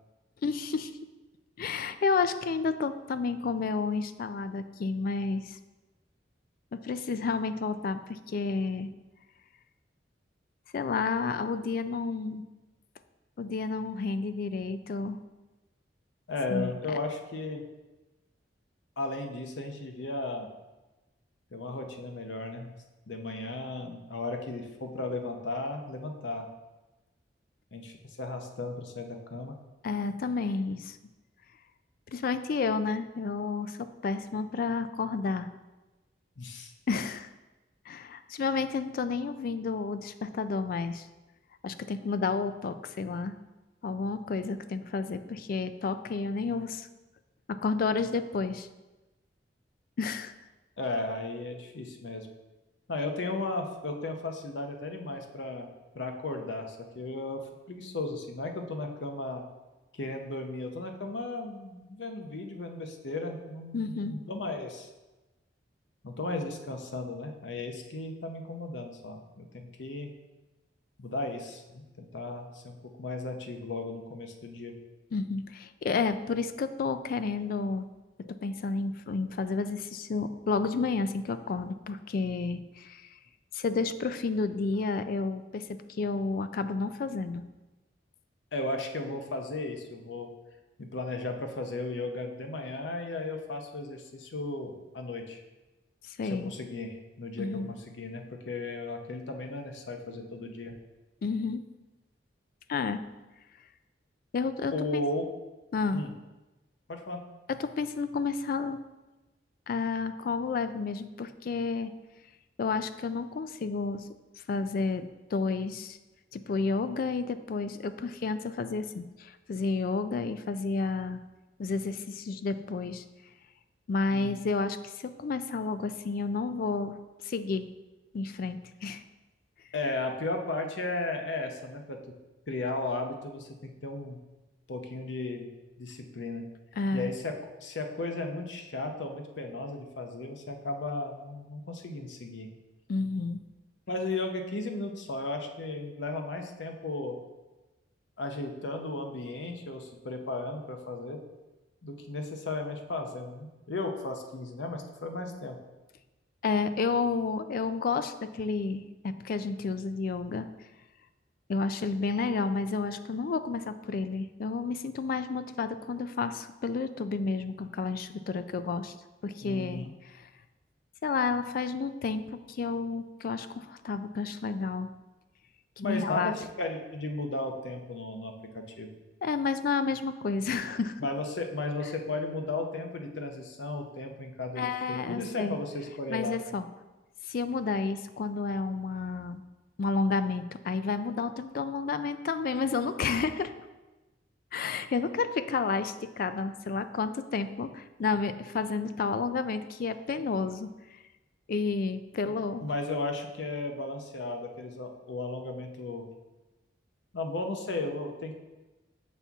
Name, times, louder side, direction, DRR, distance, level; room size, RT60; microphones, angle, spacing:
voice 1, 0.4-0.9 1.6-5.6 6.7-8.9 10.7-12.4 13.4-15.2 16.5-17.0 29.8-31.0 32.1-35.5 36.9-37.3 37.9-41.1 41.6-43.3 43.8-46.9 47.5-48.7 50.0-50.3 63.7-64.2 75.1-77.9 78.2-83.1 83.5-87.4 96.1-96.5 97.4-97.7 101.2-101.6 102.7-103.0 104.3-105.0 105.7-106.0 107.5-108.8 109.7-111.9 112.6-114.1 114.5-116.0 116.3-121.2 121.6-123.0 123.9-127.0 127.2-127.7 128.1-129.0 136.8-137.1 142.9-143.4 156.4-160.5 161.5-168.9 169.2-170.3 171.0-172.2 172.6-174.9 175.8-176.4 179.2-180.9 184.6-185.6 186.1-186.7 187.3-189.4 189.8-193.5 194.5-200.7 201.5-202.6, left 4 dB, 55° left, 11 dB, 0.3 m, -31 dB
voice 2, 16.3-17.6 19.0-20.5 21.5-22.7 23.1-26.5 27.7-29.5 36.4-36.7 50.8-52.3 52.9-55.7 55.9-57.4 57.7-59.4 59.9-64.9 66.0-70.1 71.0-74.7 88.5-90.3 90.8-95.4 96.2-100.8 104.7-105.3 105.9-106.1 106.9-107.2 124.1-124.3 129.7-132.0 132.5-134.2 134.7-135.5 135.8-136.4 136.9-137.3 137.6-142.5 143.9-147.2 148.2-151.2 151.8-155.6 169.4-169.9 175.8-176.3 176.6-178.9 181.0-186.4 202.6-206.1 207.1-208.3, left 2 dB, 85° left, 4 dB, 0.7 m, -35 dB
7.0 x 4.3 x 3.5 m, 1.1 s
head